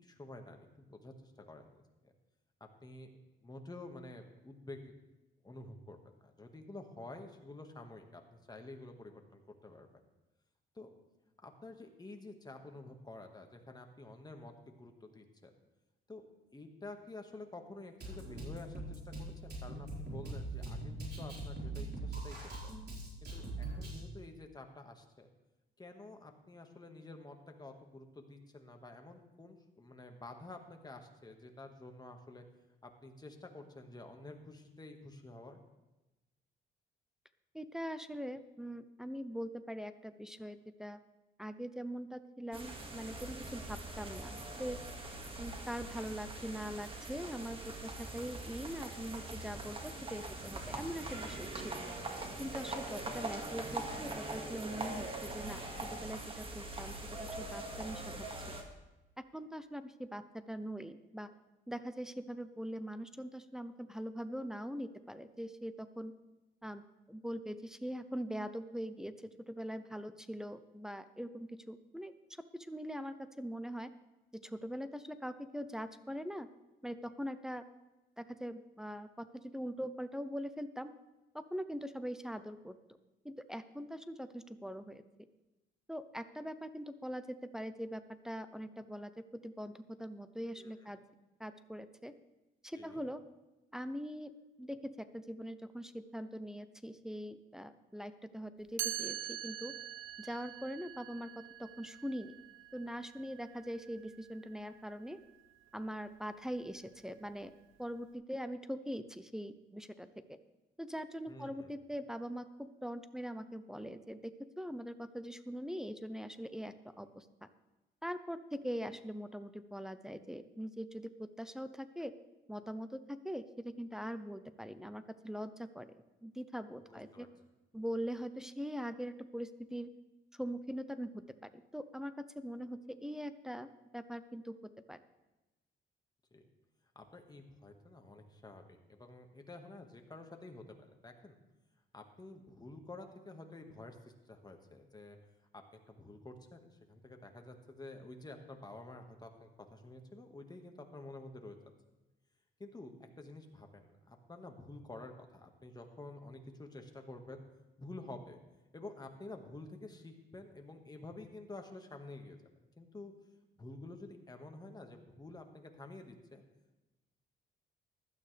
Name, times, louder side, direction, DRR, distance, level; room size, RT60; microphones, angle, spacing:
voice 1, 0.0-2.1 2.6-3.1 3.4-4.9 5.4-10.0 10.8-10.9 11.4-14.5 14.8-15.5 16.1-16.2 16.5-22.4 22.6-22.7 23.2-25.3 25.8-32.4 32.8-35.6 55.6-55.8 90.6-90.9 92.7-93.0 111.3-111.7 126.9-127.3 136.3-136.4 137.0-141.4 141.9-144.0 144.3-145.2 145.5-151.7 152.6-157.4 157.8-158.4 158.7-162.4 162.8-163.1 163.6-166.4, left 2 dB, 20° left, 4 dB, 1.7 m, -50 dB
Drum kit, 18.0-24.0, right 2 dB, 60° right, 4.7 m, -42 dB
voice 2, 37.5-41.0 41.4-44.8 45.4-51.7 52.4-55.6 55.9-58.5 59.2-61.3 61.7-66.1 66.6-73.9 74.4-76.5 76.8-77.6 78.2-79.3 79.5-80.9 81.3-82.7 83.2-85.0 85.9-91.0 91.4-92.1 92.6-93.2 93.7-94.3 94.6-99.7 100.2-101.3 101.6-102.3 102.7-105.2 105.7-107.5 107.8-110.4 110.8-117.5 118.0-122.1 122.5-125.9 126.2-127.3 127.7-129.9 130.3-133.7 133.9-134.6 134.9-135.0, equal, 5° right, 10 dB, 0.7 m, -42 dB
sound 1, 42.5-58.6, right 2 dB, 25° right, 2.0 m, -42 dB
Chime, 98.8-104.6, right 12 dB, 85° right, 0.7 m, -44 dB
15.5 x 12.0 x 3.4 m, 1.0 s
cardioid pair, 90°, 20 cm